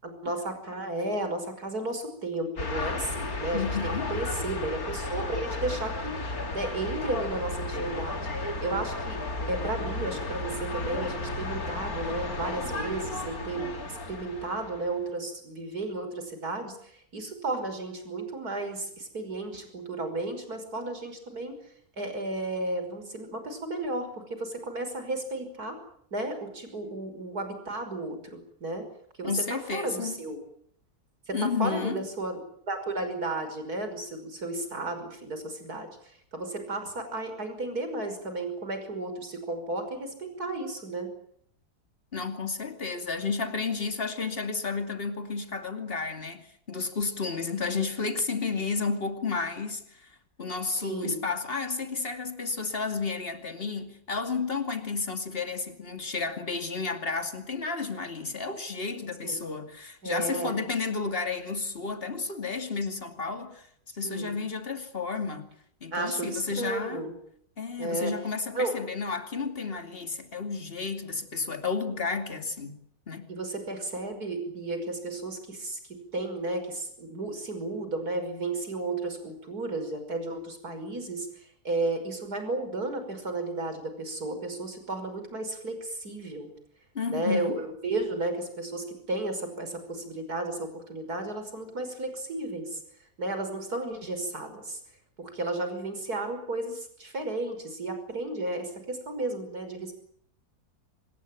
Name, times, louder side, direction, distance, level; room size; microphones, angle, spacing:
voice 1, 0.0-21.5 22.0-25.8 26.1-28.8 29.2-30.4 31.3-32.4 32.7-41.1 50.7-51.2 59.2-59.4 60.0-60.6 64.0-64.4 65.9-67.1 67.8-68.1 68.5-68.8 73.3-86.5 87.1-92.8 93.2-94.8 95.2-99.9, right 2 dB, 70° right, 6.1 m, -33 dB
sound 1, 2.6-15.0, left 2 dB, 65° left, 3.3 m, -34 dB
voice 2, 3.5-4.1 29.2-30.1 31.3-32.1 42.1-50.1 50.4-63.7 64.0-65.5 65.8-67.1 67.6-72.8 73.1-73.3 86.9-87.6, left 4 dB, 35° left, 2.8 m, -32 dB
26.0 x 20.5 x 9.3 m
omnidirectional pair, 1.7 m